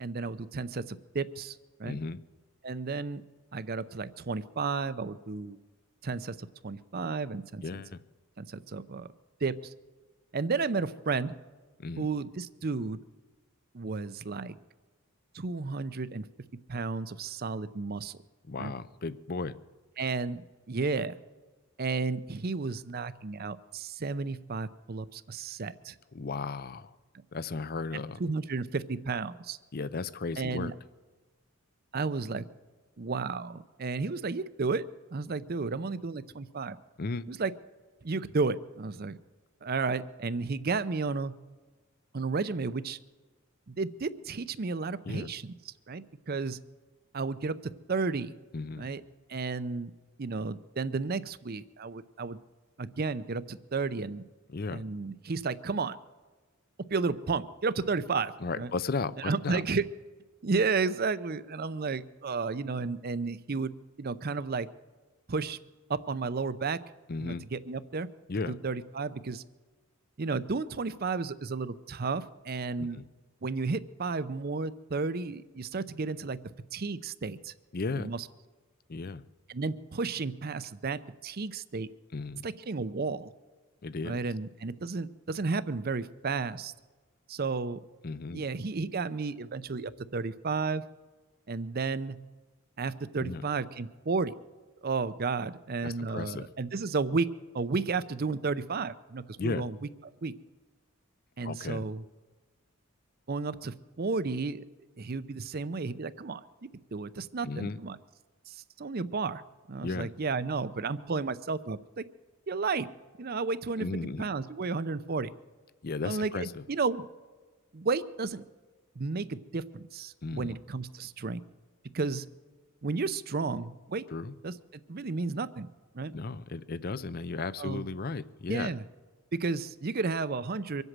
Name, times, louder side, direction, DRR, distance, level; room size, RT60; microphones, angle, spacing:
voice 1, 0.0-2.0 2.6-3.2 3.5-5.6 6.0-7.8 8.4-9.1 9.4-9.7 10.3-11.3 12.0-13.0 13.7-14.5 15.3-16.3 16.7-18.2 18.6-18.7 20.0-20.4 20.7-21.2 21.8-26.0 27.9-29.6 30.4-30.7 31.9-32.4 33.0-34.8 35.1-36.8 37.3-37.5 38.0-39.2 39.6-41.3 42.1-43.0 43.7-46.6 47.1-48.3 48.8-49.0 49.3-49.9 50.2-52.4 52.8-54.2 54.7-56.0 56.9-58.7 59.2-59.9 60.4-63.7 64.0-64.7 65.3-65.6 65.9-66.8 67.2-68.1 68.5-69.4 70.2-73.0 73.4-76.4 76.7-77.5 78.0-78.3 79.5-81.9 82.4-83.3 84.0-86.7 87.3-87.8 88.3-90.8 91.5-92.2 92.8-94.4 94.8-97.3 97.5-99.8 100.2-100.3 101.4-102.0 103.3-104.6 105.0-106.4 106.9-108.0 108.5-109.4 109.7-112.0 112.5-112.9 113.2-113.9 114.2-115.3 116.0-117.1 117.7-118.4 119.0-121.4 121.9-122.3 122.8-124.0 124.4-125.7 125.9-126.1 127.6-127.8 128.5-128.8 129.3-130.8, right 4 dB, 45° right, 15 dB, 0.6 m, -32 dB
voice 2, 1.8-2.2 7.6-8.0 11.8-12.1 18.5-19.6 26.1-26.9 27.3-28.2 29.7-30.7 37.0-37.3 45.1-45.3 48.5-48.9 54.5-54.8 58.4-59.6 67.1-67.5 68.3-68.6 72.8-73.1 77.7-78.1 78.9-79.2 82.1-82.5 83.8-84.2 88.0-88.4 93.2-93.5 95.8-96.5 99.4-99.7 101.4-101.8 107.4-107.8 109.8-110.1 113.8-114.2 115.8-116.6 120.2-120.6 124.1-124.3 126.1-128.7, left 3 dB, 45° left, 16 dB, 0.6 m, -35 dB
24.0 x 8.1 x 7.5 m, 1.3 s
head